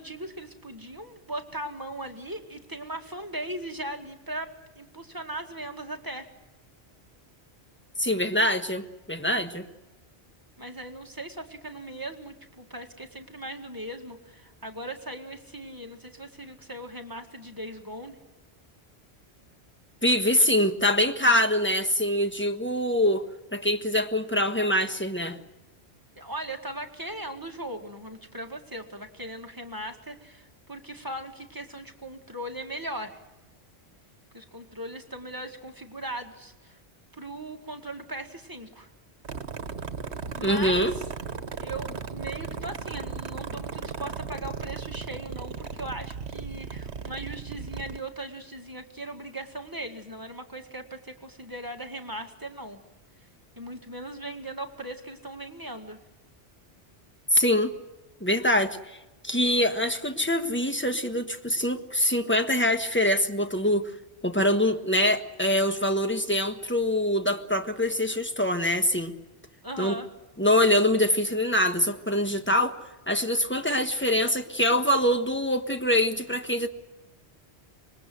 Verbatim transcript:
antigos que eles podiam botar a mão ali e tem uma fanbase já ali para impulsionar as vendas até. Sim, verdade, verdade. Mas aí não sei, só fica no mesmo, tipo, parece que é sempre mais do mesmo. Agora saiu esse, não sei se você viu que saiu o remaster de Days Gone. Vi, vi sim, tá bem caro, né, assim, eu digo pra quem quiser comprar o remaster, né. Olha, eu tava querendo o jogo, não vou mentir pra você, eu tava querendo o remaster porque falam que questão de controle é melhor. Porque os controles estão melhores configurados pro controle do P S cinco. Uhum. Mas eu meio que tô assim, eu não tô muito disposta a pagar o preço cheio não, porque eu acho que um ajustezinho ali, outro ajustezinho aqui era obrigação deles, não era uma coisa que era pra ser considerada remaster não. E muito menos vendendo ao preço que eles estão vendendo. Sim, verdade. Que acho que eu tinha visto, acho que deu tipo cinquenta reais de diferença botando, comparando, né, é, os valores dentro da própria PlayStation Store, né, assim. Uhum. Não, não olhando mídia física nem nada, só comprando digital, acho que deu cinquenta reais de diferença, que é o valor do upgrade para quem já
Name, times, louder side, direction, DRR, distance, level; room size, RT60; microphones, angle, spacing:
voice 1, 0.0-6.3 10.6-18.2 26.2-33.2 34.3-36.8 37.1-38.9 40.3-41.0 41.6-52.8 53.6-56.0 69.6-70.1, right 1 dB, 20° right, 3 dB, 2.1 m, -38 dB
voice 2, 8.0-8.8 9.1-9.6 20.0-23.2 23.5-25.4 40.4-40.9 57.3-57.7 58.2-59.0 59.2-63.9 64.2-69.1 69.8-70.0 70.4-72.8 73.1-76.7, left 1 dB, 10° left, 6 dB, 1.3 m, -24 dB
sound 1, 39.2-48.0, right 5 dB, 75° right, 1.4 m, -36 dB
25.5 x 21.0 x 7.9 m, 1.1 s
omnidirectional pair, 1.1 m